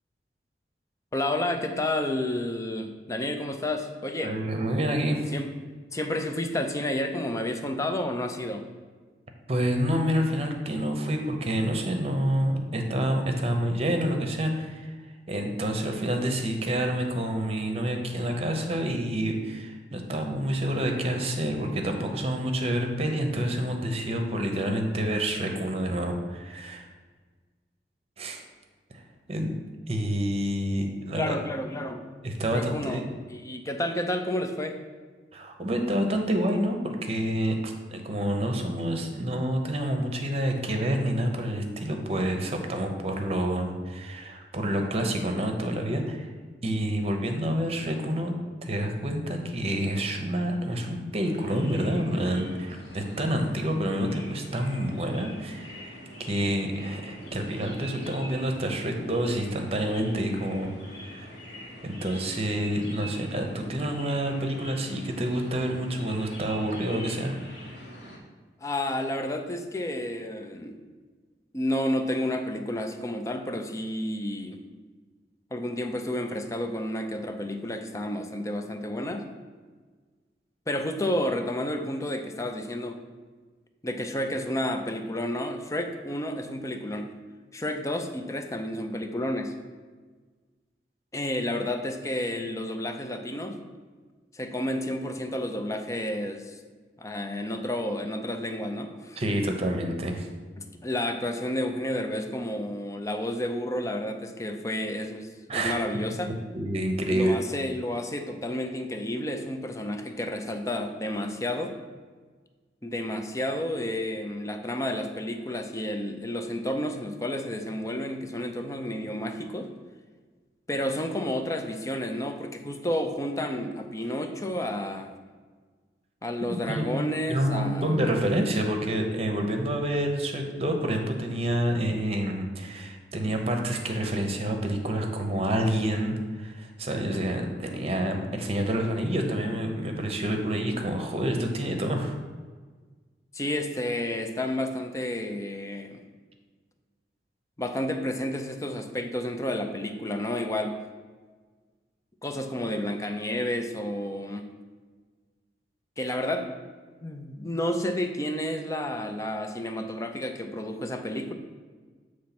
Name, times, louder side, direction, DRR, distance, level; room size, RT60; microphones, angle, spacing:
voice 1, 1.1-4.4 5.3-5.6 5.9-8.6 31.2-32.1 32.5-34.8 68.6-70.8 71.5-74.6 75.5-79.3 80.7-83.0 83.8-87.1 87.5-89.5 91.1-93.6 94.3-96.6 97.0-99.2 100.6-106.3 107.1-111.7 112.8-119.7 120.7-125.1 126.2-128.1 143.3-146.0 147.6-150.8 152.2-154.5 156.0-156.5 157.0-161.3, left 1 dB, 20° left, 6 dB, 0.5 m, -31 dB
voice 2, 4.2-5.3 9.5-15.0 15.3-26.9 28.2-28.4 28.9-29.0 29.3-29.5 29.9-31.4 32.2-33.0 35.3-46.3 46.6-48.4 48.6-55.9 56.2-61.3 61.8-67.3 99.2-100.3 105.5-105.7 106.5-107.4 126.4-126.9 127.3-142.1, equal, 35° right, 4 dB, 0.8 m, -28 dB
sound 1, 51.2-68.2, equal, 85° left, 1.7 m, -44 dB
8.4 x 3.2 x 5.9 m, 1.4 s
head